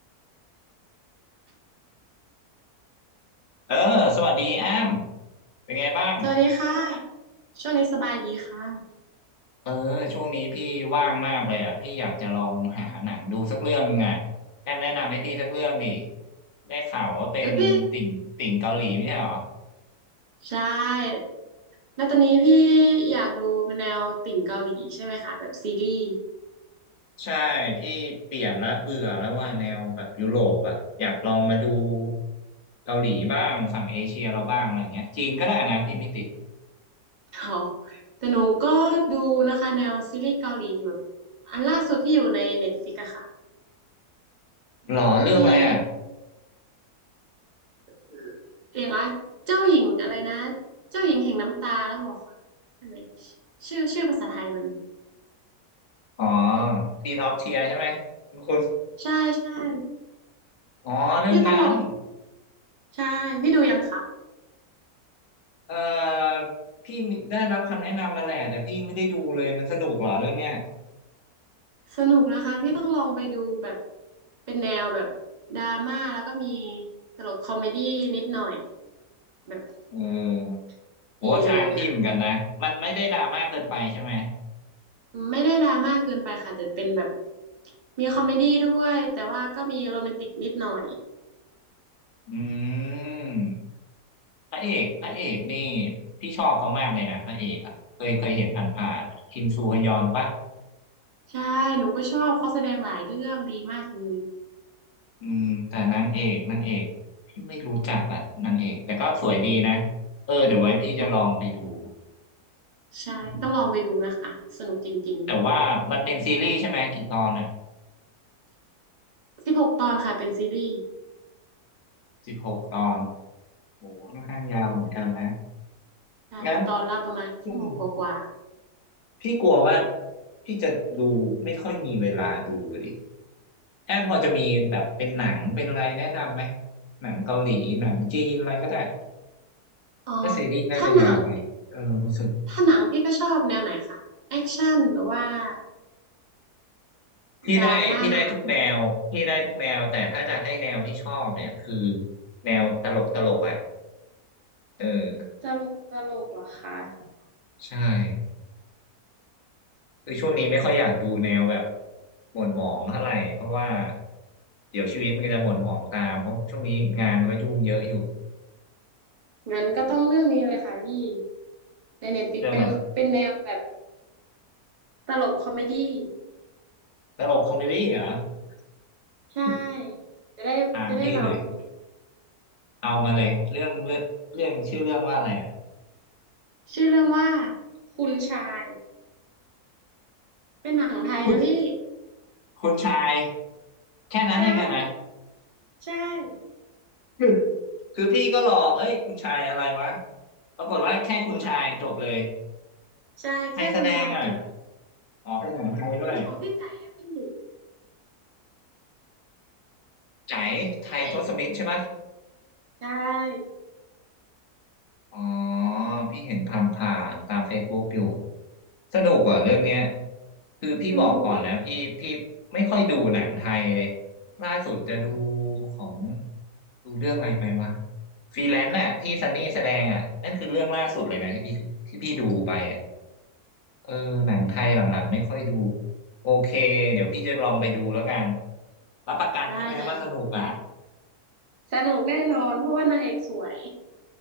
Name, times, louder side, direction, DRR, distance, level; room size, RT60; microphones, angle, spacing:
voice 1, 3.7-5.0 5.7-6.3 9.6-14.2 14.7-16.0 16.7-19.4 27.2-32.1 32.9-36.2 44.9-45.8 56.2-58.0 58.3-58.7 60.8-61.8 65.7-66.5 66.8-70.6 79.9-80.6 81.2-84.3 92.3-93.5 94.5-95.9 96.2-97.7 98.0-100.3 105.2-106.8 107.4-109.8 110.3-111.8 113.3-113.4 115.3-117.5 122.3-123.1 123.8-125.4 126.4-126.7 127.4-127.8 129.2-129.9 130.5-132.9 133.9-136.5 137.0-138.9 140.2-141.3 141.7-142.3 147.4-152.0 152.4-153.6 154.8-155.3 157.6-158.1 160.1-161.6 162.3-163.9 164.7-168.0 172.4-172.7 177.2-178.2 179.5-179.6 180.7-181.4 182.8-184.0 184.3-185.4 191.2-191.4 192.6-193.3 194.1-194.9 197.2-197.4 197.9-200.0 200.6-202.3 203.6-204.4 205.2-206.3 210.3-211.9 215.1-218.2 218.9-219.9 220.6-222.2 222.5-223.9 224.4-226.2 226.8-227.8 228.3-231.6 231.9-232.8 233.9-235.7 236.2-238.3 239.1-240.6, left 2 dB, 55° left, -1 dB, 0.6 m, -25 dB
voice 2, 6.2-7.0 7.6-8.8 17.6-17.8 20.4-21.2 22.0-26.1 37.3-41.0 41.5-43.2 45.4-45.8 48.1-48.3 48.7-49.2 49.5-50.5 50.9-52.1 52.8-53.3 53.6-54.7 59.0-59.8 61.3-61.7 62.9-64.0 71.9-73.8 74.5-75.1 75.5-76.8 77.2-78.6 79.5-79.6 81.2-81.8 85.1-87.1 88.0-90.9 101.3-104.2 111.0-111.1 112.9-115.3 119.5-120.8 126.3-128.3 140.1-140.4 140.7-141.2 142.5-144.0 144.3-145.6 147.4-148.3 155.4-156.9 169.5-171.2 172.0-173.6 175.1-176.1 179.3-179.9 180.4-181.6 186.7-187.5 188.0-188.7 190.6-191.7 194.4-194.9 195.8-196.4 203.2-204.3 206.1-207.3 210.9-211.2 212.8-213.4 220.9-221.4 225.0-225.2 230.9-231.0 239.5-240.0 241.7-243.7, right 2 dB, 60° right, -1 dB, 0.4 m, -25 dB
4.1 x 2.3 x 2.5 m, 1.0 s
omnidirectional pair, 1.6 m